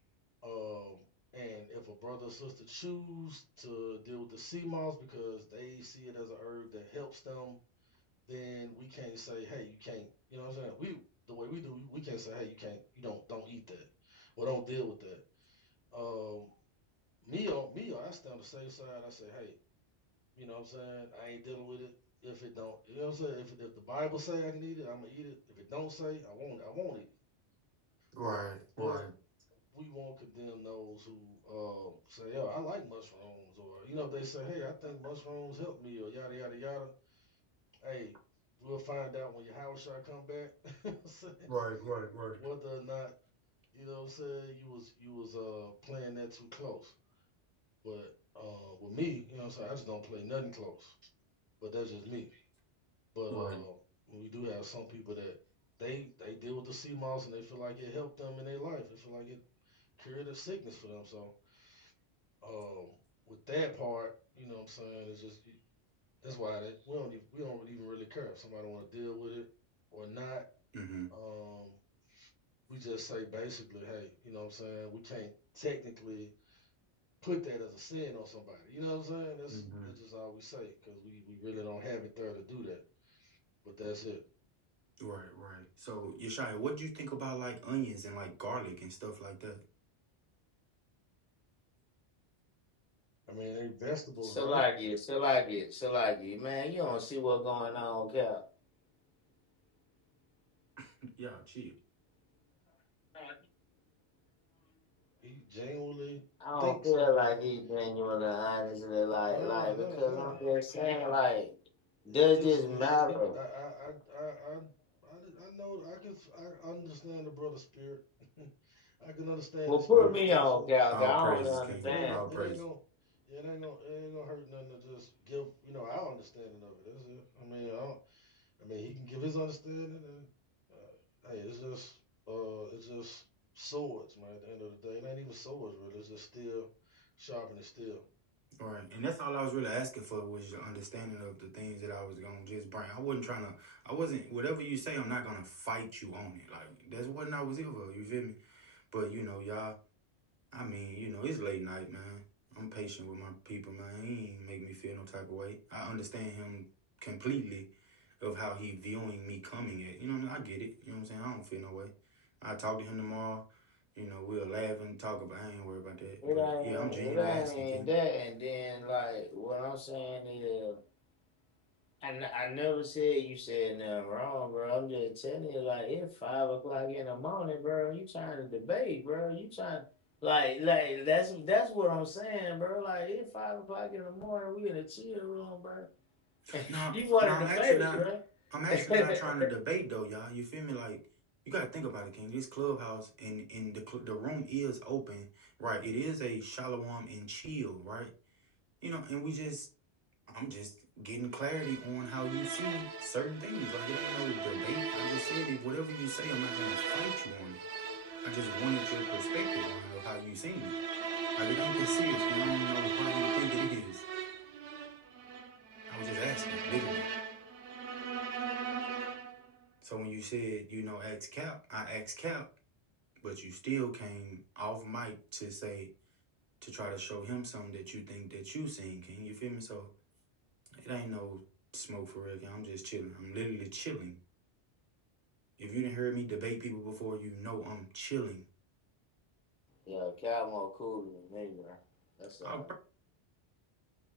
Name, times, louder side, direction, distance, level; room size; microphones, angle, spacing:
voice 1, 0.4-1.1 1.3-7.6 8.3-11.0 11.3-16.5 17.2-19.5 20.4-21.9 22.2-27.1 28.8-29.1 29.7-37.3 37.8-38.2 38.6-41.5 42.3-43.1 43.7-46.9 47.8-50.9 51.6-52.3 53.1-53.7 54.1-55.4 55.8-59.4 59.7-61.9 62.4-63.0 63.3-65.6 66.2-69.5 69.9-70.4 71.1-71.8 72.1-72.3 72.7-76.7 77.2-83.4 83.8-84.2 93.3-94.6 105.2-106.2 106.6-107.3 109.2-110.4 112.1-113.0 113.3-114.7 115.0-118.0 118.4-120.7 121.8-122.8 123.3-130.3 130.7-131.0 131.2-132.0 132.3-133.2 133.5-138.0, left 2 dB, 40° left, 0.7 m, -43 dB
voice 2, 28.1-29.1 41.5-42.4 53.3-53.6 70.7-71.1 79.5-79.9 85.0-89.6 100.8-101.7 120.0-120.1 120.9-122.6 138.6-149.8 150.5-152.2 152.5-156.6 157.0-161.9 162.4-163.4 164.0-167.9 186.5-187.0 187.2-188.0 188.5-191.0 191.5-198.1 198.8-199.7 200.3-207.6 208.2-210.7 211.4-214.0 215.9-217.1 219.8-222.5 223.2-225.9 226.6-229.9 230.7-231.4 231.7-234.2 235.6-238.4 242.4-242.7, right 4 dB, 50° right, 0.6 m, -39 dB
voice 3, 94.4-98.4 103.1-103.3 106.4-111.5 112.1-113.4 119.7-122.2 166.2-170.8 172.0-179.8 180.2-185.9 186.5-188.2 188.7-189.5 239.9-241.8 242.2-242.6, left 4 dB, 10° left, 0.4 m, -32 dB
sound 1, 201.4-219.5, right 6 dB, 80° right, 0.9 m, -37 dB
2.8 x 2.4 x 3.3 m
omnidirectional pair, 1.1 m